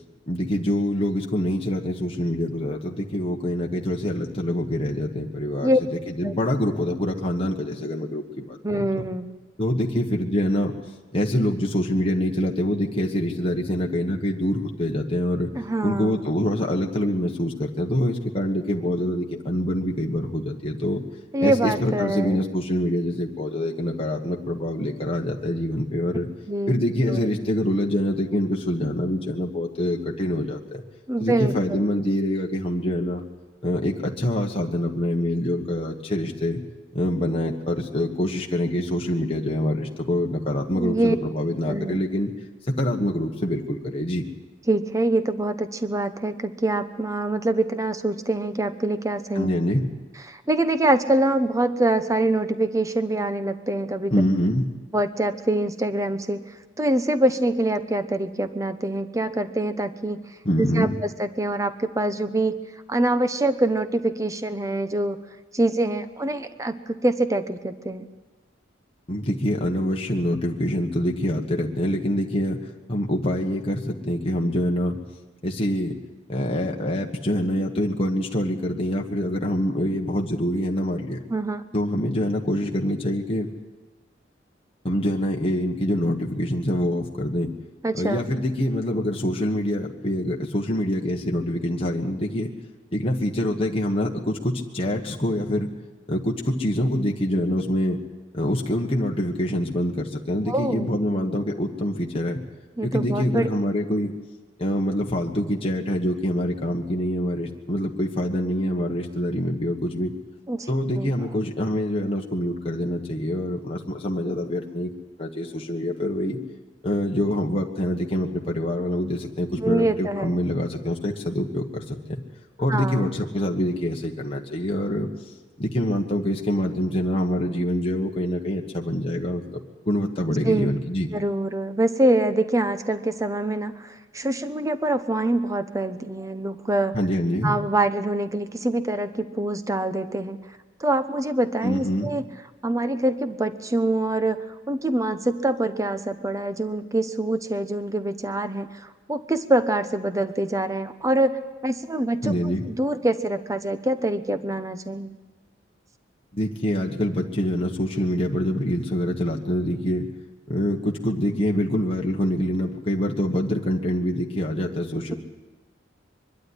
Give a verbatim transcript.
देखिए, जो लोग इसको नहीं चलाते हैं सोशल मीडिया को ज़्यादा, तो देखिए वो कहीं न कहीं थोड़े-से अलग-थलग होके रह जाते हैं परिवार हुँ, से। देखिए, जब बड़ा ग्रुप होता है, पूरा खानदान का, जैसे अगर मैं ग्रुप की बात करूँ तो। हुँ, तो देखिए फिर जो है ना, ऐसे लोग जो सोशल मीडिया नहीं चलाते, वो देखिए ऐसी रिश्तेदारी से ना कहीं न कहीं दूर होते जाते हैं और उनको वो हाँ, तो थोड़ा-सा अलग-थलग भी महसूस करते हैं। तो इसके कारण देखिए बहुत ज़्यादा देखिए अनबन भी कई बार हो जाती है। तो ये ऐस इस बात तो प्रकार से भी ना है। सोशल मीडिया जैसे बहुत ज़्यादा एक नकारात्मक प्रभाव लेकर आ जाता है जीवन पे और फिर हुँ, देखिए ऐसे रिश्ते अगर उलझ जाए ना, देखिए उनको सुलझाना भी जो है ना बहुत कठिन हो जाता है। तो देखिए बिल्कुल। फ़ायदेमंद ये रहेगा कि हम जो है ना अ, एक अच्छा साधन अपनाएँ मेल-जोल का, अच्छे रिश्ते अ, बनाएँ और इस अ, कोशिश करें कि सोशल मीडिया जो है हमारे रिश्तों को नकारात्मक रूप से ये तो प्रभावित ना करे, है। लेकिन सकारात्मक रूप से बिल्कुल करे। जी। ठीक है, ये तो बहुत अच्छी बात है क कि आप म मतलब इतना सोचते हैं कि आपके लिए क्या सही हाँ जी, हाँ जी। लेकिन देखिए आजकल ना बहुत अ, सारे नोटिफ़िकेशन भी आने लगते हैं कभी-कभी हुँ, हुँ। व्हाट्सऐप से, इंस्टाग्राम से, तो इनसे बचने के लिए आप क्या तरीके अपनाते हैं? क्या करते हैं ताकि हुँ, इनसे आप हुँ। बच सकें और आपके पास जो भी अनावश्यक नोटिफ़िकेशन है, जो चीज़ें हैं, उन्हें अ, क कैसे टैकल करते हैं? देखिए, अनावश्यक नोटिफ़िकेशन तो देखिए आते रहते हैं, लेकिन देखिए हम उपाय ये कर सकते हैं कि हम जो है ना ऐसी ऐ ऐ ऐप्स जो है ना, या तो इनको अनइंस्टॉल ही कर दें, या फिर अगर हम ये बहुत ज़रूरी है ना हमारे लिए, हाँ, हाँ। तो हमें जो है ना कोशिश करनी चाहिए कि हम जो है ना ये इनकी जो नोटिफ़िकेशंस हैं वो ऑफ कर दें। अ, अच्छा। या फिर देखिए मतलब अगर सोशल मीडिया पे अगर सोशल मीडिया के ऐसे नोटिफ़िकेशंस आ रही हैं, देखिए एक ना फ़ीचर होता है कि हम ना कुछ-कुछ चैट्स को या फिर अ, कुछ-कुछ चीज़ों को देखिए जो है ना उसमें अ, उसके उनके नोटिफ़िकेशंस बंद कर सकते हैं। देखिए ये ओह! बहुत मैं मानता हूँ कि उत्तम फ़ीचर है। ये क्योंकि तो देखिए बहुत अगर बढ़िया हमारे कोई अ, मतलब फ़ालतू की चैट है जो कि हमारे काम की नहीं है, हमारे रिश्त मतलब कोई फ़ायदा नहीं है हमारी रिश्तेदारी में भी और कुछ भी, जी। तो देखिए हमें कोशि हमें जो है ना उसको म्यूट कर देना चाहिए और अपना सम समय ज़्यादा व्यर्थ नहीं करना चाहिए सोशल मीडिया पे, और वही अ, जो हम वक़्त है ना देखिए हम अपने परिवार वालों को दे सकते हैं, कुछ ये प्रोडक्टिव तो काम है। में लगा सकते हैं, उसका एक सदुपयोग कर सकते हैं। और देखिए हाँ, व्हाट्सएप के साथ भी देखिए ऐसा ही करना चाहिए और देखिए मैं मानता हूँ कि इसके माध्यम से ना हमारा जीवन जो है वो कहीं न कहीं अच्छा बन जाएगा, मतलब गुणवत्ता बढ़ेगी जी, जीवन की। जी। ज़रूर। वैसे देखिए आजकल के समय में ना सोशल मीडिया पर अफ़वाहें बहुत फैलती हैं। लोग हाँ जी, हाँ जी। अ, वायरल होने के लिए किसी भी तरह की पोस्ट डाल देते हैं। तो आप मुझे बताएँ हुँ, हुँ। इससे हमारे घर के बच्चों और उनकी मानसिकता पर क्या असर पड़ा है? जो उनकी सोच है, जो उनके विचार हैं, वो किस प्रकार से बदलते जा रहे हैं? और ऐसे में हाँ बच्चों जी, हाँ को जी। दूर कैसे रखा जाए? क्या तरीके अपनाना चाहिए? देखिए, आजकल बच्चे जो है ना सोशल मीडिया पर जब रील्स वगैरह चलाते हैं, तो देखिए अ, कुछ-कुछ देखिए बिल्कुल वायरल होने के लिए ना कई बार तो अभद्र कंटेंट भी देखिए आ जाता है सोशल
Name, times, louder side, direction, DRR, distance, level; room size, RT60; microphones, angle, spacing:
voice 1, 0.3-5.7 6.1-8.9 9.6-10.7 11.1-15.5 15.8-21.0 21.4-26.3 26.7-30.8 31.2-33.2 33.6-36.6 36.9-42.3 42.7-44.2 49.3-49.9 54.1-54.7 60.4-60.9 69.1-72.6 72.9-75.0 75.4-75.9 76.3-81.2 81.7-83.5 84.8-87.5 87.9-92.5 92.9-95.7 96.1-98.0 98.3-102.4 102.8-104.1 104.6-110.1 110.7-114.9 115.2-116.4 116.8-122.2 122.6-125.1 125.6-131.1 136.9-137.5 141.6-142.1 152.2-152.7 156.3-160.1 160.5-165.1, left 1 dB, 30° left, 0 dB, 1.4 m, -25 dB
voice 2, 8.6-9.3 15.6-16.3 21.3-22.4 26.5-26.7 27.1-27.2 31.1-31.8 40.7-41.2 41.7-42.0 44.7-49.5 50.3-54.1 54.9-56.4 56.8-60.2 60.6-62.5 62.9-65.2 65.5-68.1 81.3-81.6 87.8-88.2 100.5-100.9 102.8-103.5 110.5-110.7 110.9-111.1 119.6-120.4 122.7-123.2 130.4-130.7 131.1-137.0 137.4-140.4 140.8-142.2 142.6-144.4 144.7-151.3 151.6-155.2, right 1 dB, 15° right, 10 dB, 0.9 m, -25 dB
23.0 x 12.0 x 9.9 m, 1.2 s
head